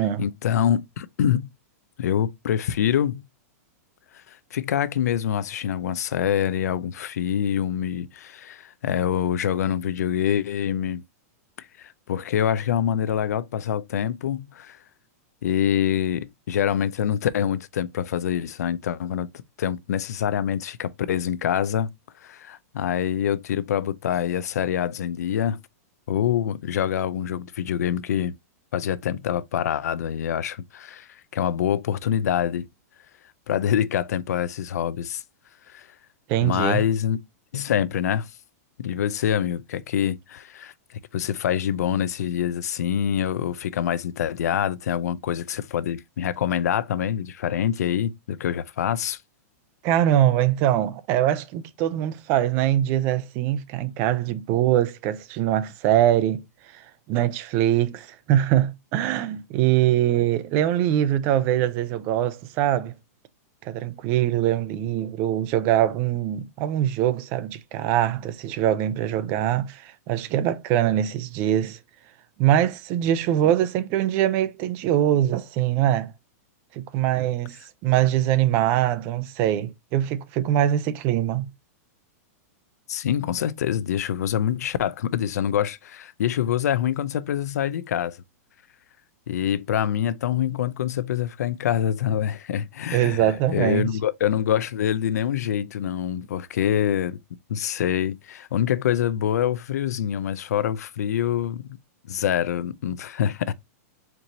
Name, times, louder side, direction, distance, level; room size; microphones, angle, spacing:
voice 1, 0.0-1.5 2.0-3.2 4.1-11.0 11.8-14.8 15.4-19.3 19.6-21.9 22.2-25.6 26.1-28.3 28.7-32.7 33.5-35.2 35.7-35.9 36.4-37.2 37.5-38.3 38.8-40.7 41.1-49.2 82.9-88.2 89.3-93.3 93.5-97.2 97.5-101.8 102.1-103.5, left 9 dB, 85° left, 0.4 m, -25 dB
voice 2, 36.3-36.8 49.8-56.4 56.7-62.9 63.6-71.8 72.4-76.1 76.7-77.6 77.8-81.5 92.9-93.9, right 12 dB, 25° right, 0.3 m, -23 dB
4.4 x 2.6 x 2.7 m
supercardioid pair, 170°, 8 cm